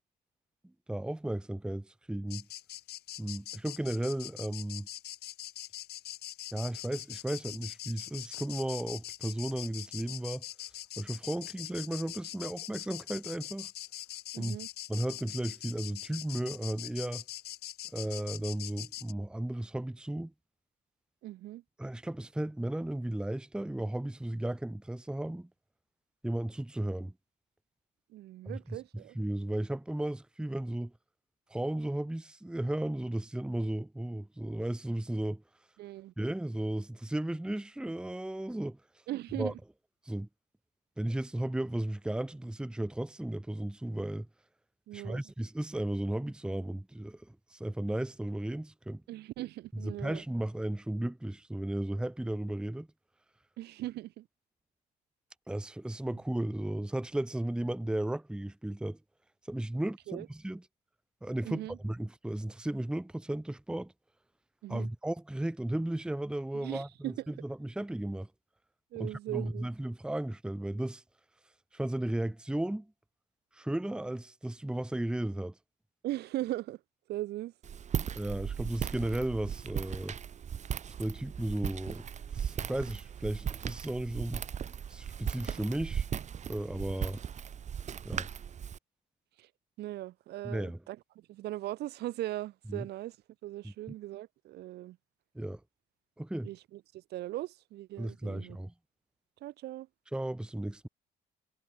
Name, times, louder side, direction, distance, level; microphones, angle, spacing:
voice 1, 0.9-2.5 3.2-4.9 6.5-10.5 11.0-13.7 14.4-14.6 14.9-17.2 17.9-20.3 21.8-25.5 26.2-27.1 28.5-28.8 29.1-30.9 31.5-35.4 36.2-38.8 39.4-39.5 40.0-40.3 41.0-44.3 44.9-49.0 49.7-52.9 55.5-59.0 59.4-60.6 61.2-63.9 64.7-68.3 68.9-71.0 71.7-72.9 73.5-75.6 78.1-80.2 81.0-82.1 82.3-84.4 84.9-86.1 86.5-87.2 88.0-88.3 90.4-90.8 92.7-92.8 95.3-95.6 96.2-96.5 98.0-98.7 100.1-100.9, right 1 dB, 5° right, 1.1 m, -35 dB
sound 1, 2.3-19.1, left 14 dB, 70° left, 6.5 m, -43 dB
voice 2, 14.3-14.7 21.2-21.6 28.1-29.2 35.8-36.1 39.1-39.6 44.9-45.2 49.1-50.2 53.6-54.3 59.7-60.3 61.4-61.8 64.6-64.9 66.5-67.1 68.9-69.7 76.0-76.8 77.1-77.5 89.4-89.5 89.8-93.2 93.4-95.0 96.4-98.6 99.4-99.9, right 15 dB, 75° right, 4.0 m, -39 dB
Walk footsteps, 77.6-88.8, right 8 dB, 45° right, 3.3 m, -37 dB
cardioid pair, 110°, 17 cm